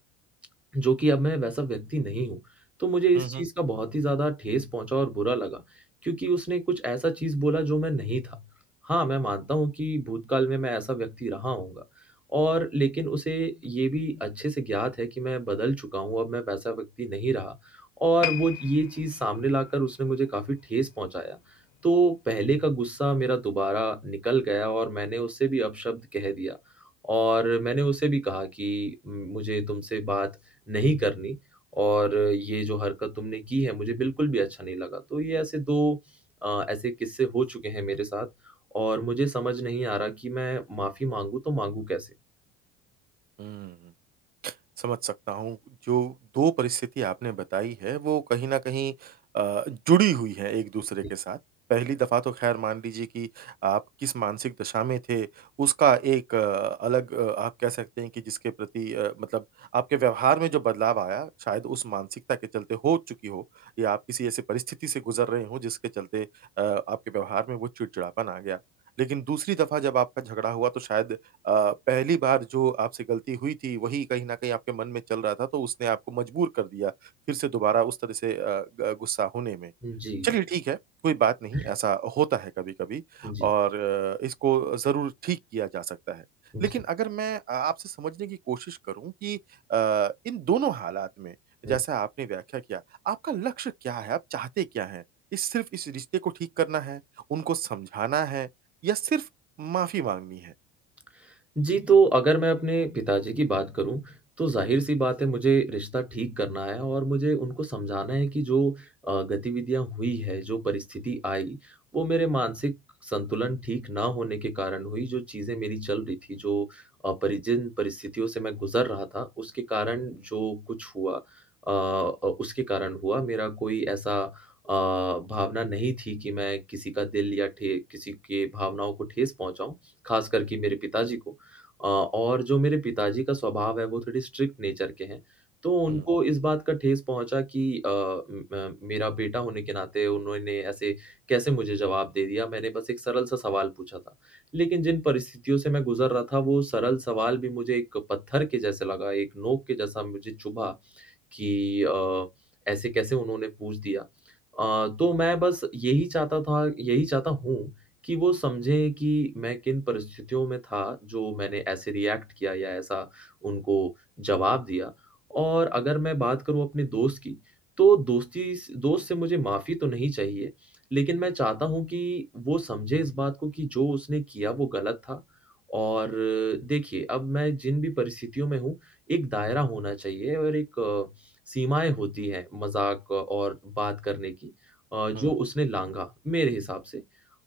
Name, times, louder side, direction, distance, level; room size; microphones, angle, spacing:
voice 1, 0.7-2.4 2.8-5.6 6.0-8.4 8.8-11.8 12.3-17.5 18.0-21.4 21.8-26.6 27.0-30.3 30.7-31.4 31.7-36.0 36.4-38.3 38.7-42.1 79.8-80.3 81.5-81.6 83.2-83.5 86.5-86.7 91.6-91.8 101.6-112.7 113.0-121.2 121.7-129.7 130.0-135.2 135.6-144.0 144.5-152.3 152.7-154.1 154.5-157.7 158.0-163.9 164.2-164.9 165.3-167.4 167.8-170.5 170.9-175.2 175.7-178.8 179.1-181.1 181.5-184.5 184.9-187.1, right 2 dB, 5° right, 1.1 m, -27 dB
sound 1, 18.2-21.5 21.8-22.1 22.7-22.8, left 16 dB, 65° left, 0.5 m, -37 dB
voice 2, 43.4-43.9 44.4-45.6 45.8-51.4 51.7-63.4 63.8-66.3 66.6-68.6 69.0-71.2 71.4-76.9 77.3-79.7 80.2-80.8 81.0-86.2 86.6-89.4 89.7-91.3 91.6-95.0 95.3-97.0 97.3-98.5 98.8-99.3 99.6-100.5 135.9-136.0 185.1-185.3, right 9 dB, 30° right, 0.5 m, -28 dB
3.4 x 2.5 x 2.8 m
hypercardioid pair, 80°, 29 cm